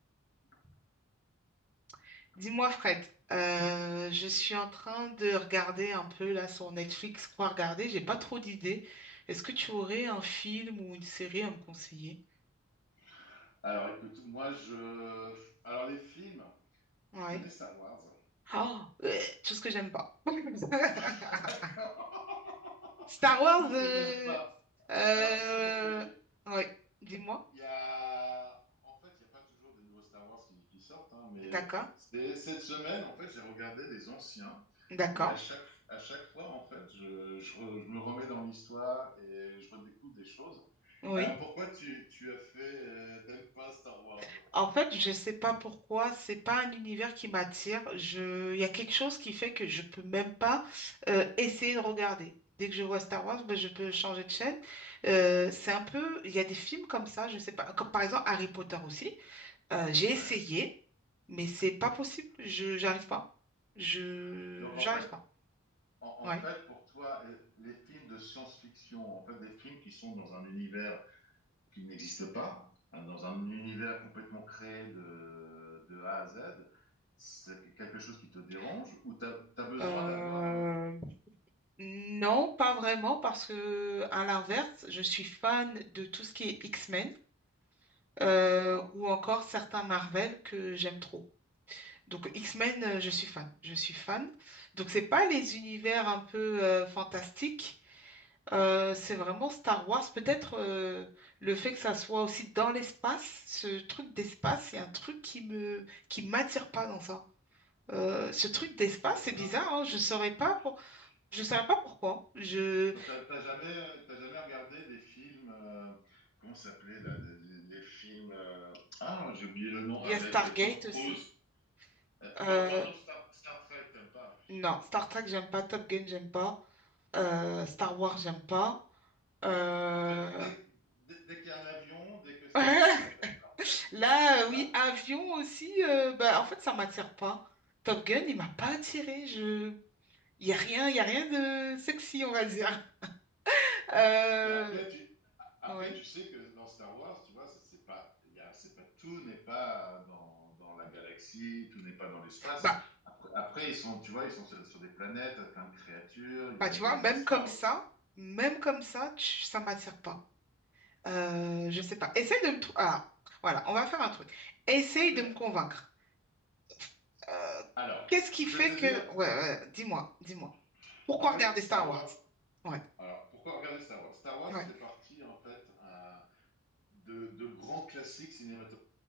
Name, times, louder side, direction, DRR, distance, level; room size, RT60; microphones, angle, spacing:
voice 1, 2.1-3.0 3.3-12.1 17.1-17.4 18.5-21.4 23.2-24.4 24.9-26.0 26.5-26.6 27.0-27.4 31.4-31.9 34.9-35.3 41.0-41.3 44.3-52.3 52.6-60.7 61.3-63.2 63.8-65.0 66.2-66.4 79.8-81.1 81.8-87.1 88.2-91.2 91.7-107.2 107.9-111.1 111.3-113.1 117.1-117.2 120.0-120.9 122.4-122.9 124.5-126.5 127.1-128.7 129.4-130.5 132.5-137.4 137.8-139.8 140.4-142.8 143.4-144.8 145.7-145.9 152.6-152.7 156.6-157.8 158.2-160.1 161.0-163.0 163.4-165.8 166.8-166.9 167.3-167.6 168.1-170.5 171.1-172.0 172.6-172.8 174.5-174.6, right 2 dB, 10° right, -3 dB, 1.3 m, -33 dB
voice 2, 13.0-16.5 17.3-18.1 20.9-23.2 23.6-24.5 25.1-26.1 27.5-28.6 28.8-31.6 32.1-34.9 35.1-44.4 60.1-60.3 64.2-65.1 66.0-71.2 71.7-76.8 77.2-80.8 88.6-88.9 109.1-109.5 112.9-121.3 122.2-124.7 129.9-130.6 131.0-133.1 133.4-133.5 134.5-134.6 144.4-145.1 145.4-152.9 153.2-157.5 165.1-165.3 167.8-168.1 168.4-169.2 170.7-172.1 173.0-176.2 176.9-178.8, equal, 50° left, -1 dB, 2.4 m, -44 dB
10.5 x 5.9 x 2.3 m, 0.39 s
head